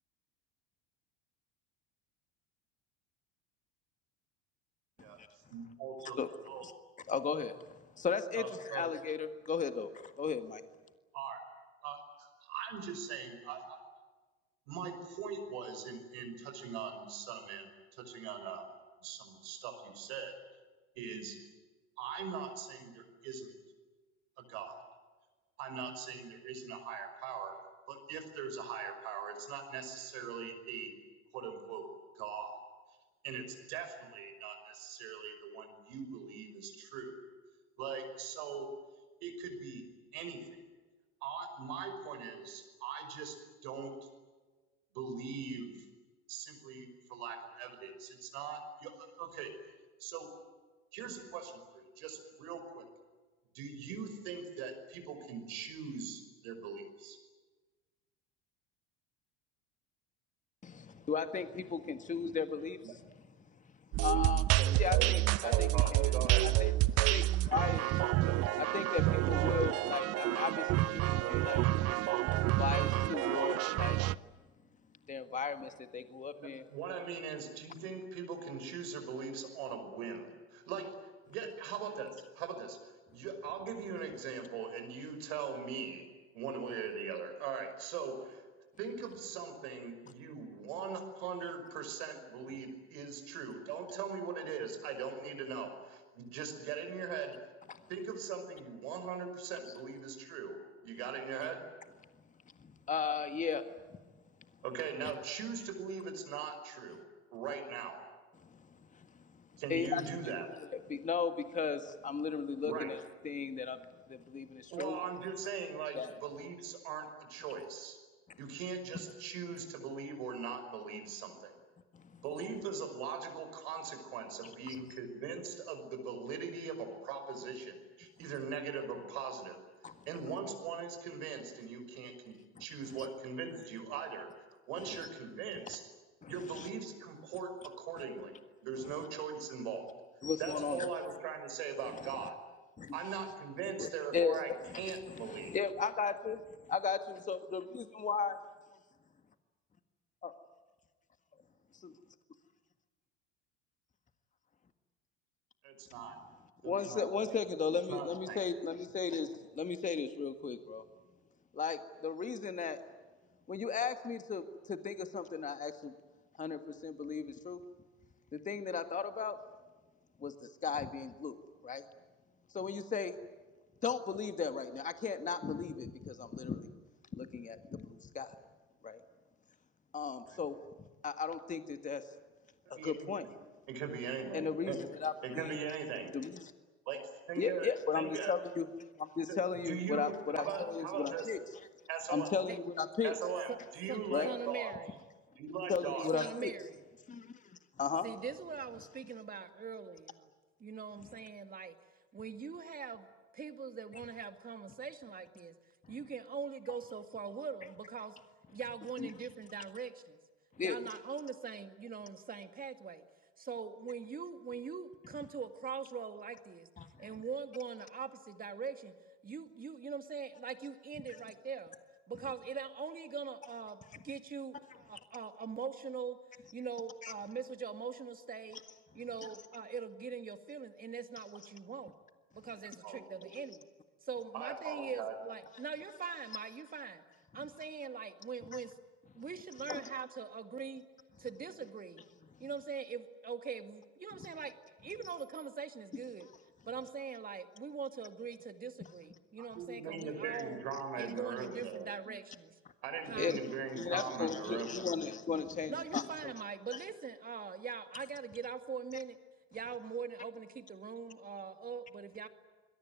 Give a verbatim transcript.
So, oh, go ahead. So that's interesting, alligator. Go ahead, though. Go ahead, Mike. All right. Uh, I'm just saying, I, my point was in, in touching on Son of Man, touching on uh, some stuff you said, is I'm not saying there isn't a God. I'm not saying there isn't a higher power, but if there's a higher power, it's not necessarily a quote-unquote God. And it's definitely not necessarily the one you believe is true. Like, so it could be anything. Uh, my point is, I just don't believe simply for lack of evidence. It's not, okay, so here's a question for you, just real quick. Do you think that people can choose their beliefs? Do I think people can choose their beliefs? Um, yeah, I think, I think, I think, I think, I, I think that people will, like, obviously, like, bias towards, like, the environments that they grew up in. What I mean is, do you think people can choose their beliefs on a whim? Like, get, how about this? How about this? You, I'll give you an example, and you tell me one way or the other. All right, so think of something you one hundred percent believe is true. Don't tell me what it is. I don't need to know. Just get it in your head. Think of something you one hundred percent believe is true. You got it in your head? Uh, yeah. Okay, now choose to believe it's not true right now. Can you do that? No, because I'm literally looking right. at the thing that I'm that believing is true. Well, I'm just saying, like, yeah. beliefs aren't a choice. You can't just choose to believe or not believe something. Belief is a logical consequence of being convinced of the validity of a proposition, either negative or positive. And once one is convinced, and you can't choose what convinced you either, once you're convinced, your beliefs comport accordingly. There's no choice involved. What's That's all I was trying to say about God. I'm not convinced, therefore yeah. I can't believe. Yeah, I got you. I got you. So the reason why... Uh, so, it's not. It's one, se- one second, though. Let me let me say let me say this. Let me say this real quick, bro. Like, the reason that when you ask me to, to think of something I actually one hundred percent believe is true, the thing that I thought about was the sky being blue, right? So when you say, don't believe that right now, I can't not believe it because I'm literally looking at the blue sky, right? Um, so I, I don't think that that's a good point. It could be anything. And the reason that I... It could be anything. The reason, like, yeah, yeah, but I'm just telling you, I'm just telling you, you what I what I tell you is what I picked. I'm telling you what I picked. Do you like dogs? Do you like dogs? Uh-huh. See, this is what I was speaking about earlier. You know what I'm saying? Like, when you have people that want to have a conversation like this, you can only go so far with them because y'all going in different directions. Yeah. Y'all not on the same, you know, on the same pathway. So when you when you come to a crossroad like this and one going the opposite direction, you you you know what I'm saying? Like, you end it right there. Because it only gonna uh, get you uh, uh, emotional, you know, uh, mess with your emotional state, you know, uh, it'll get in your feelings, and that's not what you want, because it's a trick of the enemy. So my thing is, like, no, you're fine, Mike, you're fine. I'm saying, like, when when we should learn how to agree to disagree. You know what I'm saying? If okay, you know what I'm saying? Like, even though the conversation is good, but I'm saying, like, we want to agree to disagree. You know what I'm saying? Because we're all going in different directions. I didn't think you want to change. No, you're fine, Mike. But listen, uh, y'all, I got to get out for a minute. Y'all more than open to keep the room uh, up. But if y'all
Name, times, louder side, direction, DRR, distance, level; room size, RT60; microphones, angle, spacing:
voice 1, 5.5-6.2 6.5-6.7 8.4-8.8 11.1-11.4 11.8-13.8 14.7-17.7 18.0-18.7 19.0-20.3 21.0-21.4 22.0-23.5 24.4-24.8 25.6-27.5 27.9-30.9 31.3-31.8 32.2-32.6 33.2-37.2 37.8-38.7 39.2-39.8 40.1-40.4 41.2-43.9 44.9-45.7 46.3-49.5 50.0-50.3 50.9-52.8 53.5-57.2 62.8-62.9 64.6-65.1 65.4-66.5 76.4-80.9 81.3-82.8 83.1-86.0 86.3-88.4 88.8-97.4 97.9-100.6 100.8-101.6 104.6-107.0 107.3-108.0 109.6-110.5 112.6-112.9 114.7-118.0 118.4-121.5 122.2-129.6 130.1-134.3 134.7-135.8 136.3-138.3 138.6-139.9 140.4-142.4 142.9-145.5 155.6-156.1 156.6-157.4 157.9-158.4 180.3-180.4 182.7-183.3 183.7-184.8 185.2-186.1 186.9-187.7 187.9-188.3 189.3-189.4 189.7-191.3 191.9-192.3 193.0-194.7 195.4-196.1 232.8-233.3 234.3-235.1 249.4-251.9 252.8-254.9, right 6 dB, 65° right, 7 dB, 5.7 m, -41 dB
voice 2, 7.1-10.6 60.6-63.1 64.0-66.1 66.4-66.7 67.1-68.0 68.6-71.6 72.6-74.0 75.1-76.7 97.7-97.8 102.6-103.7 108.4-108.7 108.9-109.2 109.7-110.0 110.7-115.0 115.9-116.1 121.9-122.2 124.7-124.8 129.8-130.3 132.5-132.6 134.8-135.1 135.7-135.8 136.2-136.7 140.2-140.9 142.0-142.1 142.8-142.9 143.8-146.4 146.7-148.3 150.2-150.3 151.8-151.9 156.6-159.3 159.5-160.8 161.5-162.8 163.5-165.9 166.4-167.6 168.3-169.4 170.2-171.4 171.6-171.8 172.5-173.2 173.8-176.7 177.1-178.3 178.8-179.0 179.9-180.6 181.0-182.0 182.7-183.2 184.3-185.6 186.1-186.4 187.4-188.7 189.0-191.4 192.1-193.1 194.1-194.3 195.7-196.5 197.1-198.1 209.0-209.1 210.6-210.8 216.8-216.9 227.0-227.1 238.5-238.6 239.7-239.8 244.2-244.3 253.2-253.4 253.7-256.3, left 6 dB, 20° left, 10 dB, 1.8 m, -36 dB
sound 1, 63.9-74.1, right 17 dB, 45° right, 0.8 m, -29 dB
voice 3, 194.2-194.9 196.1-196.8 198.0-200.3 200.6-201.8 202.1-203.1 203.3-205.5 205.9-208.2 208.5-210.2 210.6-213.0 213.4-216.7 217.0-218.9 219.2-221.7 222.1-226.2 226.5-228.6 228.9-231.9 232.3-233.7 234.0-237.0 237.3-238.7 239.1-240.8 241.2-242.0 242.4-244.5 244.8-246.3 246.7-250.6 250.9-252.5 253.1-253.4 255.7-259.2 259.5-262.3, right 6 dB, 25° right, 9 dB, 2.2 m, -42 dB
27.5 x 22.0 x 9.3 m, 1.3 s
hypercardioid pair, 70°, 33 cm